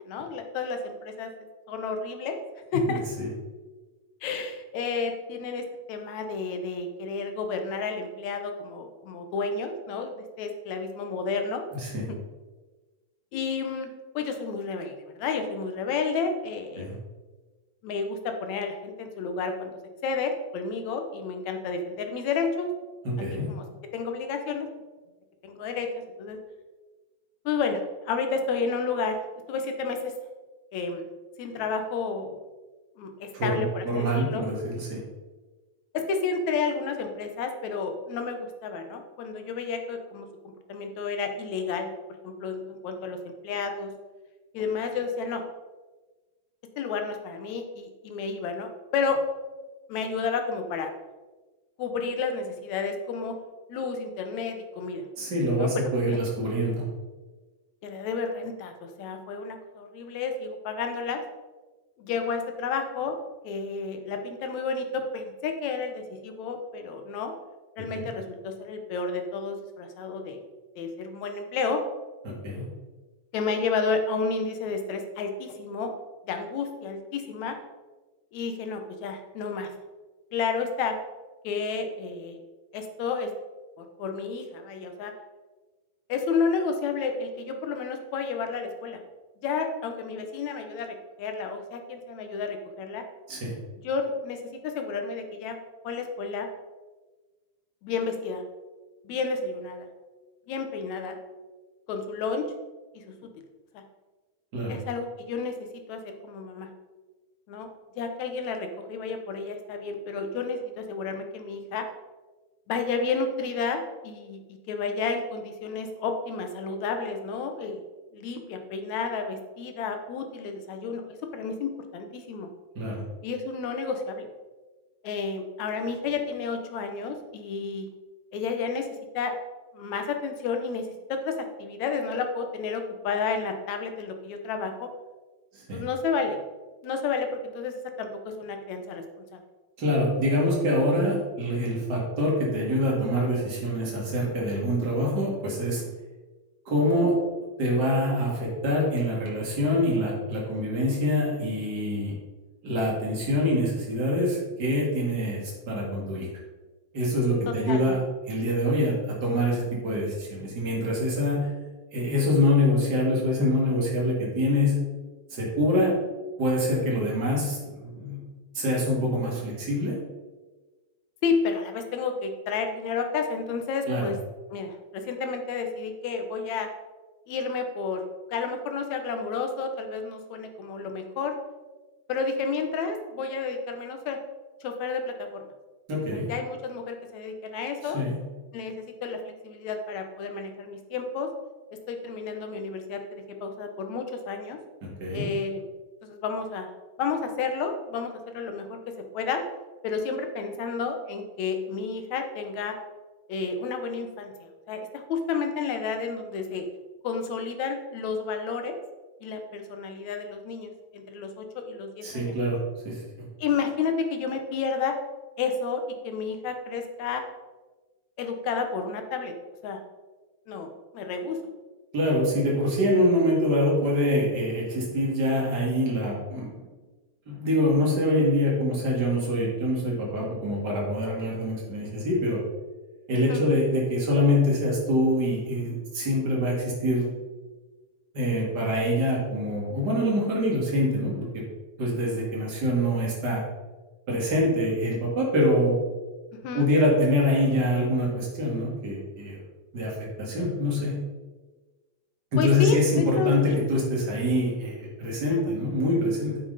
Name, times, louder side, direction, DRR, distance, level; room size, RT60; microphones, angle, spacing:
voice 1, 0.1-1.3 1.7-2.4 2.7-3.0 4.2-11.6 12.1-12.2 13.3-16.9 17.8-22.7 23.2-23.7 23.9-24.7 25.4-25.9 26.2-26.4 27.5-30.2 30.7-31.1 31.4-32.4 33.0-34.5 35.9-41.9 42.2-43.9 44.5-45.4 46.8-49.2 49.9-50.9 51.8-53.4 53.7-55.0 55.6-56.2 57.8-61.2 62.0-63.2 63.4-67.3 67.8-70.4 70.8-71.8 73.3-75.9 76.3-77.6 78.3-79.7 80.3-81.0 81.4-82.4 82.7-83.3 83.8-85.1 86.1-89.0 89.4-93.0 93.8-95.6 95.8-96.5 97.8-98.4 99.1-99.9 100.5-101.2 101.9-102.5 102.9-103.3 103.7-103.8 104.7-106.7 107.5-107.7 108.0-111.9 112.7-117.8 118.1-121.1 121.3-122.5 123.2-124.3 125.0-127.9 128.3-129.4 129.7-134.9 135.7-136.4 136.8-139.0 139.3-139.4 157.5-158.0 171.2-174.2 174.5-176.7 177.3-178.0 178.3-181.3 182.1-184.2 184.6-185.5 186.1-188.0 188.5-191.3 191.7-194.6 195.1-195.6 196.0-196.7 197.0-199.4 199.8-202.8 203.3-204.3 204.7-206.7 207.0-208.7 209.2-212.4 213.4-215.0 215.4-217.2 218.2-219.3 219.6-219.8 220.5-221.4 233.3-233.5 246.3-246.7 252.4-253.6 255.3-255.4, left 5 dB, 70° left, 6 dB, 2.1 m, -31 dB
voice 2, 2.9-3.3 11.7-12.0 16.8-17.0 23.0-23.5 33.3-35.0 55.2-56.8 67.9-68.1 72.4-72.6 93.3-93.5 104.5-104.8 122.7-123.0 135.5-135.8 139.8-145.8 146.7-147.2 147.6-152.1 152.6-156.3 156.9-158.0 158.3-161.5 161.9-164.8 165.3-165.9 166.4-168.2 168.5-170.0 173.9-174.1 185.9-186.3 187.9-188.2 194.8-195.3 212.0-212.6 212.8-213.3 221.9-226.5 227.3-232.4 233.1-237.1 238.1-241.4 241.8-243.4 244.1-245.8 246.5-249.4 249.7-251.0 252.3-256.4, left 1 dB, 35° right, -3 dB, 2.7 m, -25 dB
8.7 x 7.4 x 4.1 m, 1.3 s
omnidirectional pair, 3.6 m